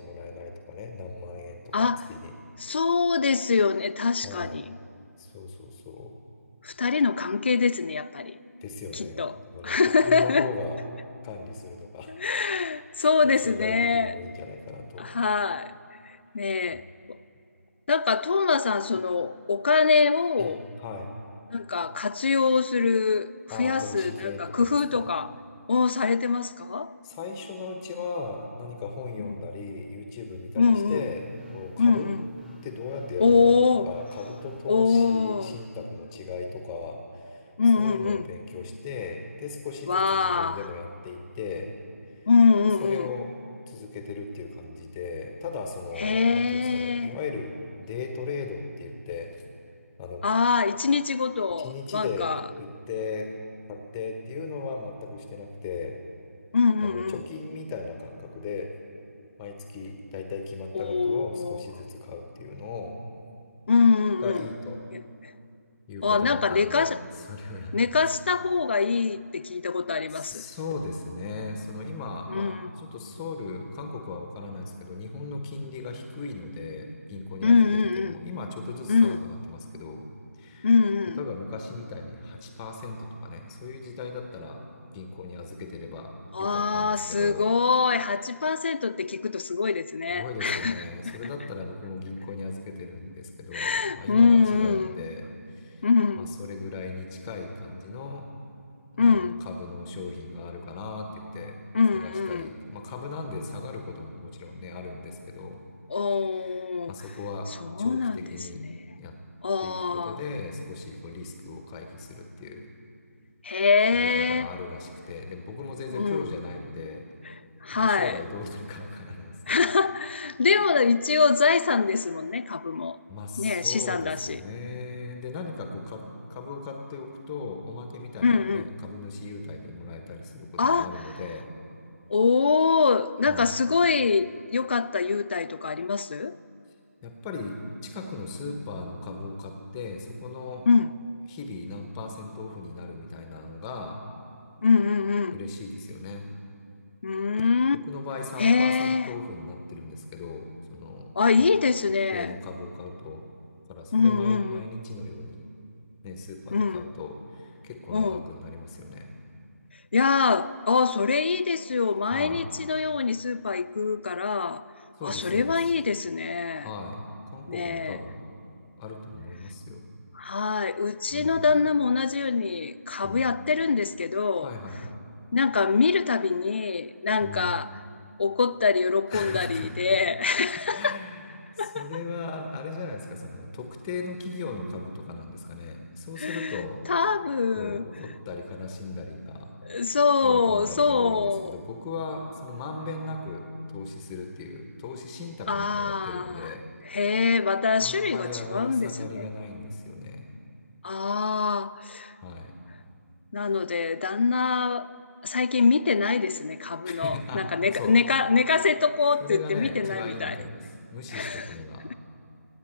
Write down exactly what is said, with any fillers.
もらえないとかね、何万円とかあ、月に。そうですよね、確かはい。に。そうそうそう。ふたりの関係ですね、やっぱり。ですよね。きっと。だから僕の方が管理するのがそうです将来的にもいいんね。じゃないかなと。はい。ねえ。なんかトーマさん、そのお金をはい。なんか活用する、増ああ、やす投資なんか工夫系とかですとかか。をされてますか？最初のうちは何か本読んだり YouTube 見たりしうんうん。て、こううん株っうん。てどうやってやるんだろうとおか、株とお、投資おお。信託の違いとか、うんそういうのをうんうん。勉強して、で少しずつ自分でもやわっていって、あ。うんうでそれんうん。を続けてるっていう感じで、ただそへの何ていうんですかね、いわゆえ。るデイトレードって言って、あのああ、いちにちご1と、なん日で売っかて買ってっていうのは全くしてなくて、うんうんあの貯うん。金みたいな感覚で毎月だいたい決まっおた額を少しずお。つ買うっていうのをうんうんうん。がいいとえ、いうこあ、とだったなんか寝かしので、それをやって寝かします。た方がいいって聞いたことあります。そうですね。その今、まあ、ちょっうん。とソウル、韓国はわからないですけど、日本の金利が低いので、銀行にうんう預けてても、ん今はちょっとずつうん。う高くなってん。ますけど、うんう例えばん。昔みたいにはちパーセントとかね、そういう時代だったら銀行に預けてればよかったんああ、ですけすど、ごい。はちパーセントって聞くとすごいですね。すごいですよね。それだったら僕も銀行に預けてるんですけど、まあ、う今は違うんんで、うん。うまあ、ん。それぐらいに近い感じのうあのん。株の商品があるかなって言ってうん探したり、うん。まあ、株なんで下がることももちろんねあるんですけど、まあ、おお、そこはあその長期うなんです的にね。やっていくことああ。で少しこうリスクを回避するっていうやり方へえ。があるらしくて、で僕も全然プロじゃうん。ないので、まあ、はい。将来どうなるかわからないですけど、でも一応財産ですもんね、株も。まあね、資そうです産だし。ね。で何かこうか株を買っておくとおまけみたいうんなのをね、うん。株主優待でもらえたりすることもあるのあ、で、おお、なんかすはい、ごい良かった優待とかあります？やっぱり近くのスーパーの株を買ってそこのうん。日々何パーセントオフになるみたいなのがうんうん嬉しいですよね。うん。うーん。僕の場合へさんパーセントオフにえ。なってるんですけど、そのあ、いいです一定のね。株を買うと、だからうんうそれ毎毎ん日のように、ね、スーパーで買ううん。と結構うん。うな額になりますよね。いやー、あ、それいいですよ。毎日のはようにスーパー行くから、い、そうあ、ですそれはいそうです。いですね。はい、韓国も多分ねえ。あると思いますよ。はい。うちの旦那も同じように株やってるんですけど、はいはいはい。なんか見るたびに、なんか怒ったり喜んだりで、それはあれじゃないですか、その特定の企業の株とかなんですかね。そうすると多分、こう怒ったり悲しんだりが喜そう、んだりが多いんですけど、そう。僕はそのまんべんなく投資するっていう投資信託なんかやってるんで、ああ、へえ、またあん種類が違まり上がりうんで下がりがすね。ないんですよね。ああ、はい。なので、旦那、最近見てないですね、株の。なんかあ、寝か、寝か、そう。寝かせとこうって言ってそれがね、見て一番いいみないみたい。たいです。無視しとくのが。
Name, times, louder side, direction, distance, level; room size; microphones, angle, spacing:
voice 1, 0.0-2.4 4.2-4.6 5.2-6.1 8.6-10.8 11.2-12.1 12.5-12.8 13.2-15.1 20.4-20.5 20.8-21.1 23.5-25.1 27.0-32.1 32.6-37.4 37.8-41.7 42.8-43.3 43.7-49.4 50.0-50.2 51.6-53.3 53.7-56.0 56.8-58.7 59.4-63.0 64.2-64.8 65.9-67.8 70.1-80.1 80.4-80.7 81.2-84.6 84.9-87.5 90.1-95.9 96.2-98.3 98.9-101.6 101.9-105.6 106.3-107.5 107.8-108.6 109.0-109.2 109.6-112.7 113.9-117.1 117.7-119.6 120.6-120.7 123.1-126.0 126.3-131.5 133.3-133.6 137.0-140.7 141.3-144.0 145.3-146.3 147.8-151.5 152.1-153.2 153.7-155.5 156.0-159.1 162.0-162.5 165.0-165.6 166.5-168.3 168.8-169.9 171.1-171.6 173.0-173.3 174.4-175.0 177.2-177.5 179.1-179.7 180.7-186.8 187.5-189.5 190.2-196.6 197.8-200.3 202.1-202.5 206.8-208.0 209.2-211.8, left 4 dB, 15° left, 1.0 m, -37 dB
voice 2, 1.7-2.1 2.6-4.7 6.6-8.3 8.9-9.3 9.6-10.5 12.1-14.1 15.0-15.7 16.3-17.2 17.9-20.7 21.5-23.3 23.6-25.3 25.7-26.9 29.2-29.4 30.6-31.1 31.8-32.2 33.2-33.9 34.7-35.6 37.6-38.3 39.9-40.6 42.3-43.1 46.0-47.2 50.2-52.4 56.5-57.2 60.7-61.6 63.7-64.5 64.9-65.0 66.0-67.0 67.7-70.4 72.3-72.7 77.4-78.2 78.9-79.2 80.6-81.2 86.3-91.2 93.5-95.0 95.8-96.3 99.0-99.4 101.7-102.5 105.9-106.9 107.6-108.8 109.4-110.2 113.4-114.5 115.9-116.3 117.3-117.4 117.6-118.2 119.5-123.0 123.4-124.4 128.2-128.7 130.6-130.9 132.1-136.3 140.7-140.9 144.6-145.4 147.0-147.8 148.4-149.1 151.2-152.3 153.9-154.7 156.5-156.9 157.9-158.3 159.9-164.6 165.0-166.7 167.5-168.0 170.1-174.5 175.3-177.7 178.2-181.0 181.6-181.9 186.2-186.6 186.9-187.9 189.7-191.6 195.5-196.5 196.9-199.3 200.8-202.1 203.3-204.9 205.2-210.4 211.1-211.5 211.9-212.0, left 5 dB, 40° left, 0.4 m, -24 dB
sound 1, 30.3-35.7, left 1 dB, ahead, 0.6 m, -49 dB
26.0 x 9.1 x 4.4 m
figure-of-eight pair, 155°, 9 cm